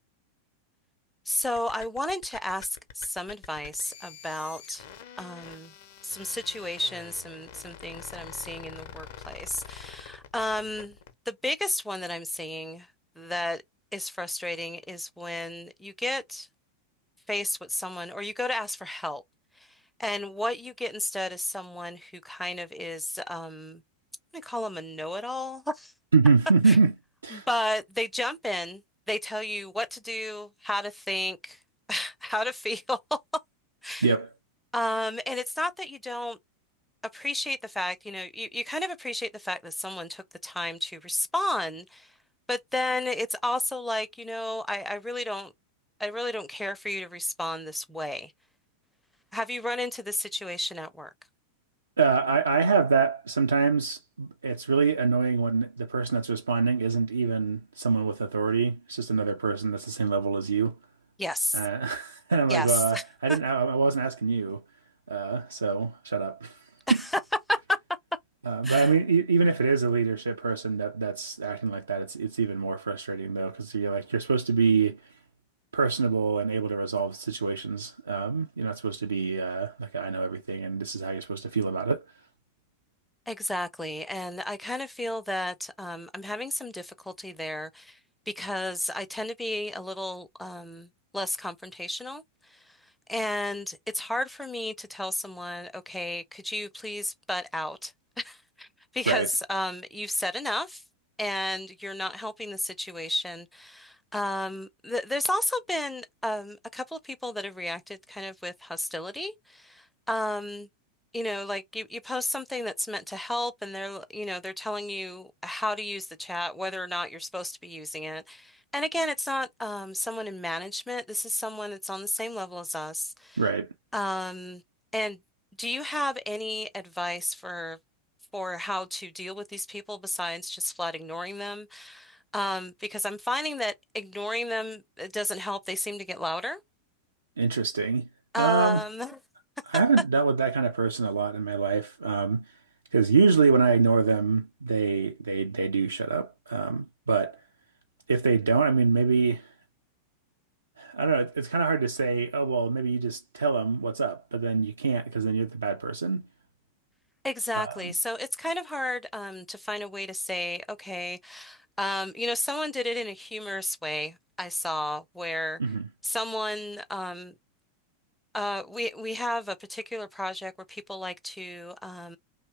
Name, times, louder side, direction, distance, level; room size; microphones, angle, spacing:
voice 1, 1.3-4.8 5.2-5.7 6.0-11.0 11.3-12.9 13.2-13.6 13.9-16.5 17.3-19.2 20.0-23.8 24.3-25.9 26.7-26.8 27.3-28.8 29.1-31.6 31.9-33.0 33.8-34.1 34.7-36.4 37.1-42.1 42.5-45.5 46.0-48.3 49.3-51.1 61.2-61.6 62.5-63.0 63.3-63.4 66.9-67.0 67.5-67.8 68.6-68.9 83.3-88.0 88.3-92.2 92.5-92.6 93.1-98.7 98.9-100.8 101.2-110.7 111.1-123.4 123.9-124.6 124.9-125.2 125.6-127.8 128.3-136.6 138.3-139.2 157.2-165.6 166.0-167.3 168.3-172.2, left 1 dB, 5° left, 0.4 m, -32 dB
sound 1, 1.4-11.1, left 9 dB, 55° left, 0.5 m, -45 dB
voice 2, 26.1-26.9 27.2-27.5 34.0-34.3 52.0-60.8 61.5-64.6 65.1-67.0 68.5-75.1 75.7-82.1 99.1-99.3 123.4-123.7 137.4-138.1 138.4-138.8 139.7-142.6 142.9-147.4 148.1-149.5 150.8-156.3 157.6-157.9 165.6-165.8, right 4 dB, 75° right, 0.3 m, -25 dB
2.7 x 2.1 x 3.2 m
figure-of-eight pair, 90°, 0 cm